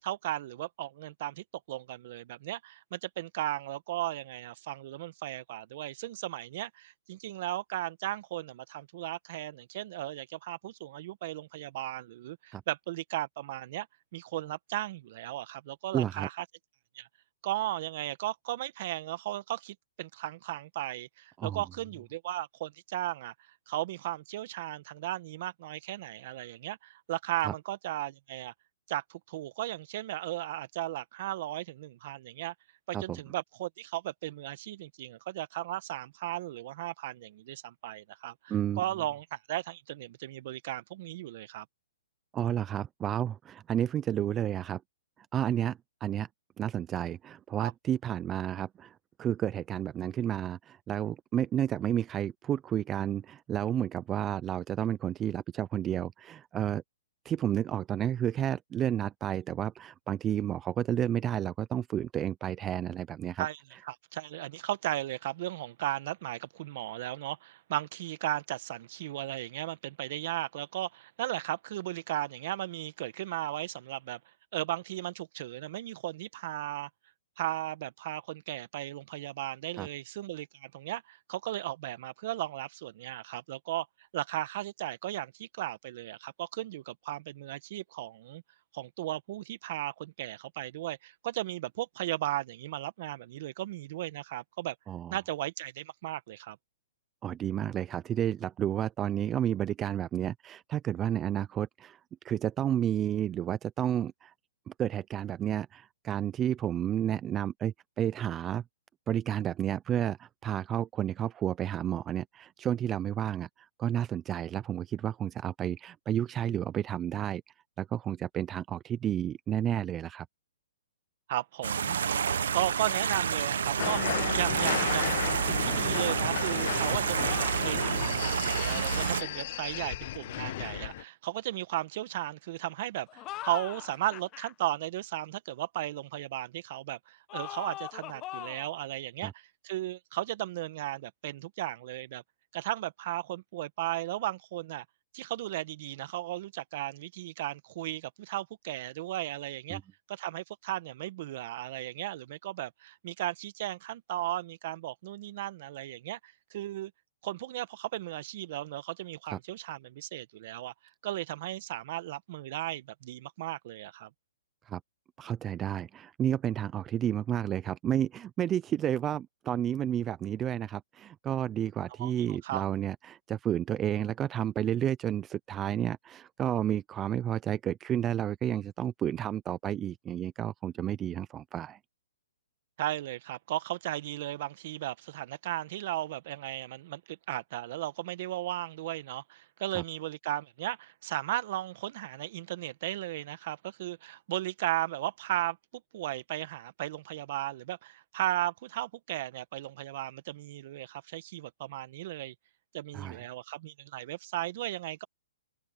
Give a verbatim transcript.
เท่ากันหรือว่าออกเงินตามที่ตกลงกันไปเลยแบบเนี้ยมันจะเป็นกลางแล้วก็ยังไงอะฟังดูแล้วมันแฟร์กว่าด้วยซึ่งสมัยเนี้ยจริงๆแล้วการจ้างคนน่ะมาทำธุระแทนอย่างเช่นเอ่ออยากจะพาผู้สูงอายุไปโรงพยาบาลหรือแบบครับบริการประมาณเนี้ยมีคนรับจ้างอยู่แล้วอะครับแล้วก็ราเหรอครับคาค่าใช้จ่ายเนี่ยก็ยังไงอะก็ก็ไม่แพงแล้วเขาก็คิดเป็นครั้งๆไปอ๋แล้วก็ขึ้นอยู่อด้วยว่าคนที่จ้างอะเขามีความเชี่ยวชาญทางด้านนี้มากน้อยแค่ไหนอะไรอย่างเงี้ยราคาครับมันก็จะยังไงอะจากถูกๆก็อย่างเช่นแบบเอออาจจะหลักห้าร้อยถึงหนึ่งพันอย่างเงี้ยไปครับผม จนถึงแบบคนที่เขาแบบเป็นมืออาชีพจริงๆอะก็จะครั้งละสามพันหรือว่าห้าพันอย่างงี้ด้วยซ้ำไปนะครับอืก็ลองหามได้ทางอินเทอร์เน็ตมันจะมีบริการพวกนี้อยู่เลยครับอ๋อเหรอครับว้าวอันนี้เพิ่งจะรู้เลยอะครับอาอันเนี้ยอันเนี้ยน่าสนใจเพราะว่าครับที่ผ่านมาอะครับคือเกิดเหตุการณ์แบบนั้นขึ้นมาแล้วไม่เนื่องจากไม่มีใครพูดคุยกันแล้วเหมือนกับว่าเราจะต้องเป็นคนที่รับผิดชอบคนเดียวเอ่อที่ผมนึกออกตอนนั้นก็คือแค่เลื่อนนัดไปแต่ว่าบางทีหมอเขาก็จะเลื่อนไม่ได้เราก็ต้องฝืนตัวเองไปแทนอะไรแบบเนี้ยคใช่รับเลยครับใช่เลยอันนี้เข้าใจเลยครับเรื่องของการนัดหมายกับคุณหมอแล้วเนาะบางทีการจัดสรรคิวอะไรอย่างเงี้ยมันเป็นไปได้ยากแล้วก็นั่นแหละครับคือบริการอย่างเงี้ยมันมีเกิดขึ้นมาไว้สำหรับแบบเอ่อบางทีมันฉุกเฉินอะไม่มีคนที่พาพาแบบพาคนแก่ไปโรงพยาบาลได้เลยครับซึ่งบริการตรงเนี้ยเขาก็เลยออกแบบมาเพื่อรองรับส่วนเนี้ยอะครับแล้วก็ราคาค่าใช้จ่ายก็อย่างที่กล่าวไปเลยอะครับก็ขึ้นอยู่กับความเป็นมืออาชีพของของตัวผู้ที่พาคนแก่เขาไปด้วย ก็จะมีแบบพวกพยาบาลอย่างงี้มารับงานแบบนี้เลยก็มีด้วยนะครับก็แบบอ๋อ น่าจะไว้ใจได้มากๆเลยครับอ๋อดีมากเลยครับที่ได้รับรู้ว่าตอนนี้ก็มีบริการแบบเนี้ยถ้าเกิดว่าในอนาคตคือจะต้องมีหรือว่าจะต้องเกิดเหตุการณ์แบบเนี้ยการที่ผมแนะนำเอ๊ยไปหาบริการแบบเนี้ยเพื่อพาครอบคนในครอบครัวไปหาหมอเนี่ยช่วงที่เราไม่ว่างอะก็น่าสนใจแล้วผมก็คิดว่าคงจะเอาไปประยุกต์ใช้หรือเอาไปทำได้แล้วก็คงจะเป็นทางออกที่ดีแน่ๆเลยล่ะครับครับผมก็ก็แนะนำเลยอะครับก็อย่างอย่างอย่างสิ่งที่ดีเลยนะคือเขาอะจะมีแบบเพจต่างๆอยู่แล้วแล้วก็ถ้าเป็นเว็บไซต์ใหญ่เป็นกลุ่มงานใหญ่อะเขาก็จะมีความเชี่ยวชาญคือทำให้แบบเขาสามารถลดขั้นตอนได้ด้วยซ้ำถ้าเกิดว่าไปโรงพยาบาลที่เขาแบบเอ่อเขาอาจจะถนัดอยู่แล้วอะไรอย่างเงี้ยครับคือเขาจะดำเนินงานแบบเป็นทุกอย่างเลยแบบกระทั่งแบบพาคนป่วยไปแล้วบางคนน่ะที่เขาดูแลดีๆนะเขาก็รู้จักการวิธีการคุยกับผู้เฒ่าผู้แก่ด้วยอะไรอย่างอืเงี้ย มก็ทำให้พวกท่านเนี่ยไม่เบื่ออะไรอย่างเงี้ยหรือไม่ก็แบบมีการชี้แจงขั้นตอนมีการบอกนู่นนี่นั่นอะไรอย่างเงี้ยคือคนพวกเนี้ยพอเขาเป็นมืออาชีพแล้วเนาะเขาจะมีความเชี่ยวครับ ชาญเป็นพิเศษอยู่แล้วอะก็เลยทำให้สามารถรับมือได้แบบดีมากๆเลยอะครับครับเข้าใจได้นี่ก็เป็นทางออกที่ดีมากๆเลยครับไม่ไม่ได้คิดเลยว่าตอนนี้มันมีแบบนี้ด้วยนะครับก็ดีกว่าอ๋อที่ครับเราเนี่ยจะฝืนตัวเองแล้วก็ทำไปเรื่อยๆจนสุดท้ายเนี่ยก็มีความไม่พอใจเกิดขึ้นแล้วเราก็ยังจะต้องฝืนทำต่อไปอีกอย่างงี้ก็คงจะไม่ดีทั้งสองฝ่ายใช่เลยครับก็เข้าใจดีเลยบางทีแบบสถานการณ์ที่เราแบบยังไงอะมันมันอึดอัดอะแล้วเราก็ไม่ได้ว่าว่างด้วยเนาะก็เลยมีครับบริการแบบเนี้ยสามารถลองค้นหาในอินเทอร์เน็ตได้เลยนะครับก็คือบริการแบบว่าพาผู้ป่วยไปหาไปโรงพยาบาลหรือแบบพาผู้เฒ่าผู้แก่เนี่ยไปโรงพยาบาลมันจะมีเลยอะครับใช้คีย์เวิร์ดประมาณนี้เลยจะมีอยู่แล้วใช่อะครับมีหลายๆเว็บไซต์ด้วยยังไงก็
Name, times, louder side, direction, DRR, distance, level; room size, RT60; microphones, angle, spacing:
voice 1, 0.0-13.9 14.1-16.4 16.9-17.1 17.4-23.3 23.7-28.5 28.9-32.5 32.9-41.6 47.6-47.7 63.4-74.2 74.5-76.9 77.4-83.9 84.1-88.4 88.7-94.7 95.1-96.6 121.3-122.0 122.5-124.1 124.4-142.2 142.5-144.8 145.1-149.8 150.1-156.9 157.2-160.7 161.0-164.1 172.0-172.6 182.8-195.6 195.9-202.3 202.7-205.0, right 15 dB, 50° right, 1.5 m, -35 dB
voice 2, 15.9-16.3 21.4-21.6 27.4-27.5 32.9-33.2 38.5-38.8 42.3-44.8 45.2-46.3 46.6-56.8 57.2-63.5 79.8-79.9 94.9-95.2 97.2-104.3 104.7-108.6 109.1-117.4 117.8-120.3 139.2-139.3 149.7-149.8 159.3-159.4 164.7-164.8 165.2-181.8 189.7-189.8 202.9-203.2, right 10 dB, 20° right, 0.5 m, -31 dB
sound 1, 121.6-129.2, right 7 dB, 75° right, 1.5 m, -29 dB
sound 2, 123.8-131.0, left 14 dB, 50° left, 0.6 m, -34 dB
sound 3, 127.3-129.0 133.1-134.5 137.3-138.8, left 16 dB, 25° left, 1.4 m, -41 dB
open air
hypercardioid pair, 145°, 0 cm